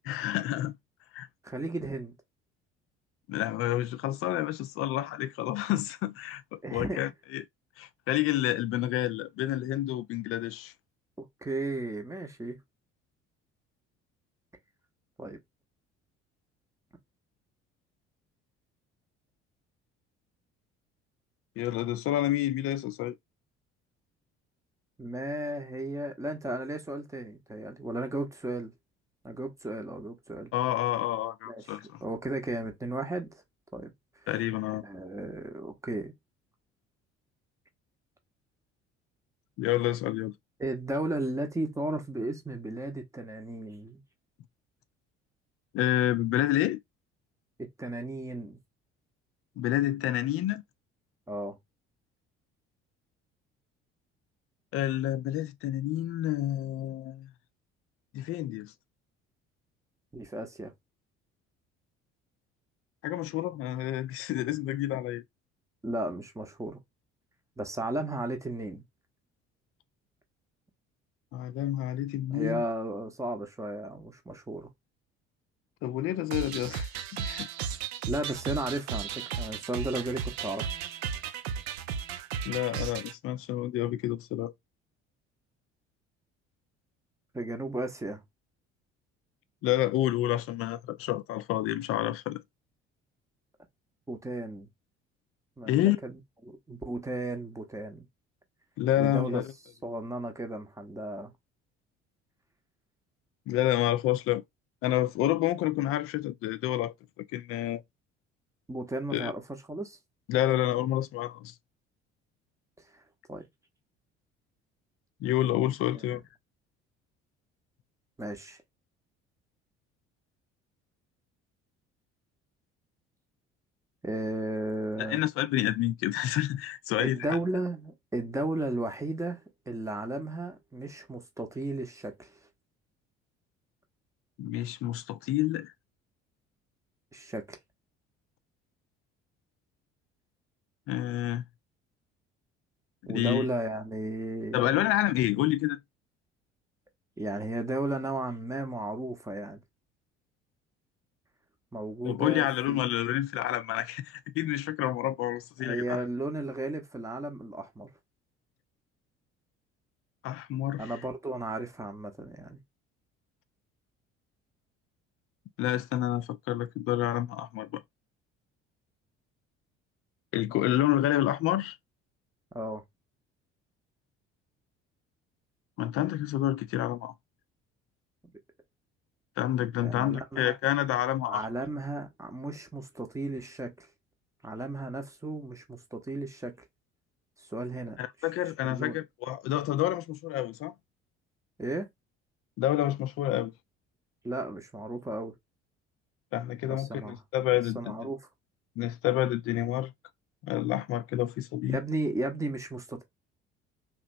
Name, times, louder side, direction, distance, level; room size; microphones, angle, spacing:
voice 1, 0.1-0.8 1.1-1.3 3.3-7.4 7.8-10.7 21.6-23.2 30.5-32.0 34.3-34.8 39.6-40.3 45.7-46.8 49.6-50.6 54.7-57.3 58.1-58.7 63.0-65.2 71.3-72.6 75.8-77.5 82.5-84.5 89.6-92.4 95.6-96.0 98.8-99.5 103.5-104.4 104.8-107.8 109.1-109.3 110.3-111.5 115.2-116.2 125.1-127.4 134.4-135.7 140.9-141.4 143.1-143.5 144.5-145.8 152.0-156.0 160.2-161.0 165.6-167.8 170.3-171.8 175.8-177.1 179.4-181.4 188.0-190.7 192.6-193.5 196.3-198.0 198.8-199.9 200.4-201.8, left 14 dB, 40° left, 0.4 m, -29 dB
voice 2, 1.4-2.1 6.6-7.0 11.4-12.6 15.2-15.4 25.0-28.7 29.2-30.5 31.5-33.4 33.7-33.9 34.2-34.3 34.8-36.2 40.6-44.0 47.8-48.6 51.3-51.6 60.1-60.7 65.8-66.8 67.6-68.8 72.3-74.7 78.1-80.7 87.3-88.2 94.1-94.7 95.6-96.2 96.4-98.1 99.0-99.5 99.8-101.3 108.7-110.0 112.9-113.0 113.3-113.5 118.2-118.6 124.0-125.2 127.0-132.3 137.1-137.6 143.1-144.9 147.2-149.6 151.7-152.8 155.6-157.9 160.8-162.6 172.5-172.8 179.8-180.5 181.2-183.9 184.4-186.5 187.5-188.1 188.6-189.0 191.6-191.9 194.2-195.3 196.7-197.2 197.5-198.2 201.7-203.0, right 1 dB, 10° right, 0.8 m, -34 dB
sound 1, 76.3-83.1, right 7 dB, 70° right, 0.5 m, -35 dB
2.8 x 2.1 x 2.6 m
figure-of-eight pair, 55°, 34 cm